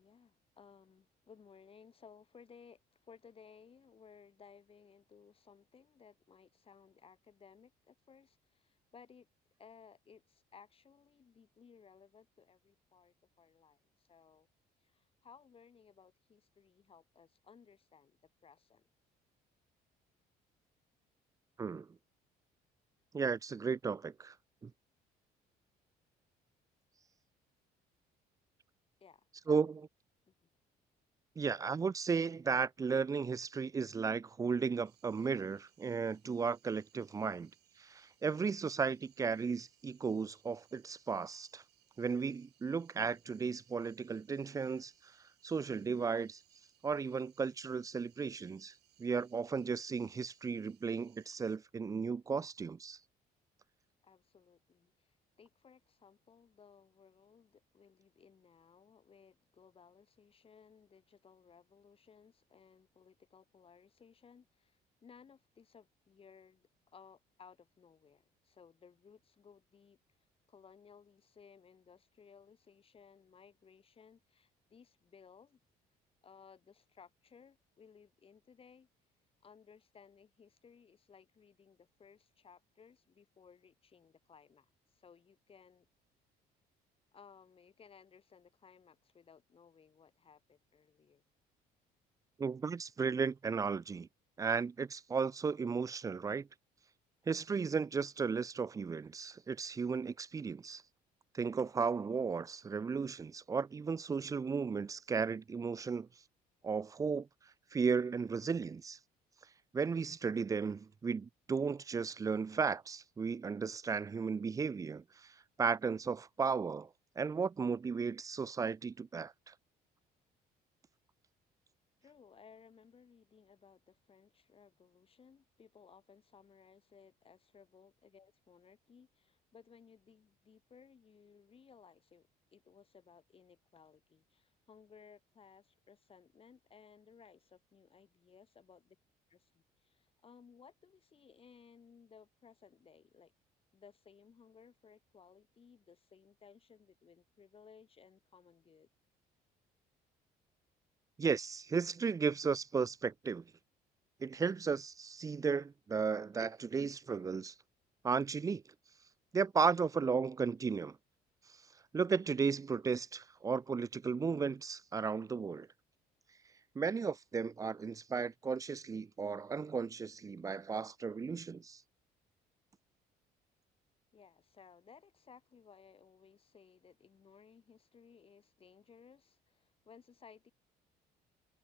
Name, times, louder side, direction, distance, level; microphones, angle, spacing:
voice 1, 0.0-9.3 9.6-14.5 14.8-18.8 29.0-29.7 30.3-30.5 54.0-70.0 70.5-75.6 76.2-78.9 79.4-85.9 87.1-91.2 122.0-139.0 139.3-143.3 143.7-148.9 174.1-180.5, left 6 dB, 35° left, 2.1 m, -61 dB
voice 2, 23.1-24.3 24.6-24.7 29.5-29.7 31.4-37.5 37.8-41.6 42.0-44.9 45.4-46.4 46.8-48.7 49.0-53.0 92.4-94.1 94.4-96.5 97.3-100.8 101.3-106.1 106.6-107.3 107.7-109.0 109.7-115.0 115.6-116.9 117.2-119.5 151.2-153.4 154.2-157.5 158.0-158.6 159.3-161.0 161.9-165.7 166.8-171.8, right 5 dB, 20° right, 0.4 m, -35 dB
sound 1, 34.8-51.6, right 16 dB, 80° right, 4.3 m, -71 dB
cardioid pair, 110°, 17 cm